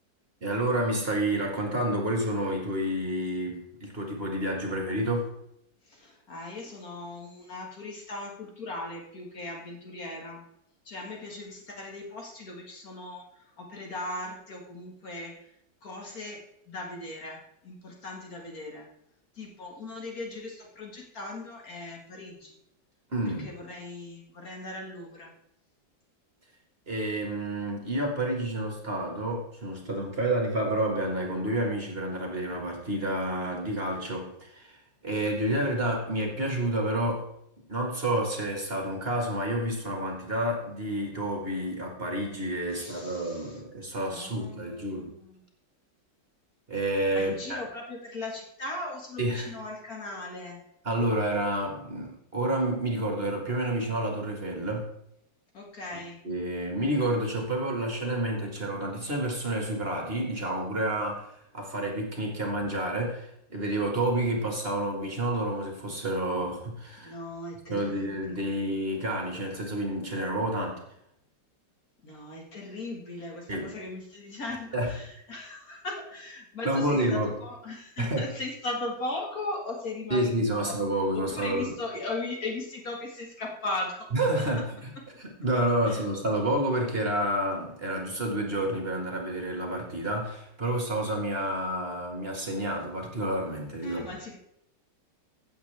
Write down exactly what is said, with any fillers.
E allora mi stai raccontando quali sono i tuoi, il tuo tipo di viaggio preferito? Ah, io sono una turista culturale più che avventuriera, cioè a me piace visitare dei posti dove ci sono opere d'arte o comunque cose da vedere, importanti da vedere. Tipo, uno dei viaggi che sto progettando è Parigi, perché Mm. vorrei, vorrei andare al Louvre. Ehm, io a Parigi sono stato, sono stato un paio d'anni fa, però vabbè, andai con due miei amici per andare a vedere una partita di calcio. E devo dire la verità, mi è piaciuta, però non so se è stato un caso, ma io ho visto una quantità di topi a Parigi che è stata, è stata assurda, ti giuro. Oh. Ma in E, giro proprio per la città o solo eh, vicino al canale? allora era, ora mi ricordo, ero più o meno vicino alla Torre Eiffel. Ok. E mi ricordo, c'ho proprio la scena in mente, c'erano tantissime persone sui prati, diciamo, pure a, a fare picnic e a mangiare, e vedevo topi che passavano vicino a loro come se fossero No, è fossero dei, terribile. dei cani, cioè nel senso che ce n'erano proprio tanti. No, è terribile questa cosa Sì. che mi stai dicendo. Eh, Ma tu non sei stato volevo. po- sei stato poco o sei Sì, rimasto sì, un sono stato po'? poco, sono Oppure hai visto, stato. hai hai visto i topi e sei scappato? No, no, sono stato poco perché era, era giusto due giorni per andare a vedere la partita, però questa cosa mi ha, mi ha segnato particolarmente, dico la Eh, ma verità. ci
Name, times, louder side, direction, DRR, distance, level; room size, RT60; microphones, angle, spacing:
voice 1, 0.4-5.3 23.1-23.5 26.9-34.7 35.0-37.3 37.7-45.1 46.7-47.6 49.2-49.5 50.8-54.9 56.2-61.3 61.5-67.1 67.7-70.8 73.5-73.7 74.7-74.9 76.6-77.3 78.0-78.3 80.1-81.7 84.1-84.9 85.2-94.0, right 1 dB, 35° right, 1 dB, 1.9 m, -29 dB
voice 2, 5.9-10.4 10.9-15.4 15.8-18.9 19.4-22.6 23.3-25.3 42.7-43.6 44.1-45.4 47.1-50.6 55.5-56.2 67.0-68.6 72.0-80.8 81.1-84.1 85.8-86.0 93.8-94.4, left 2 dB, 55° left, 0 dB, 2.3 m, -38 dB
15.5 x 7.3 x 3.4 m, 0.76 s
omnidirectional pair, 1.9 m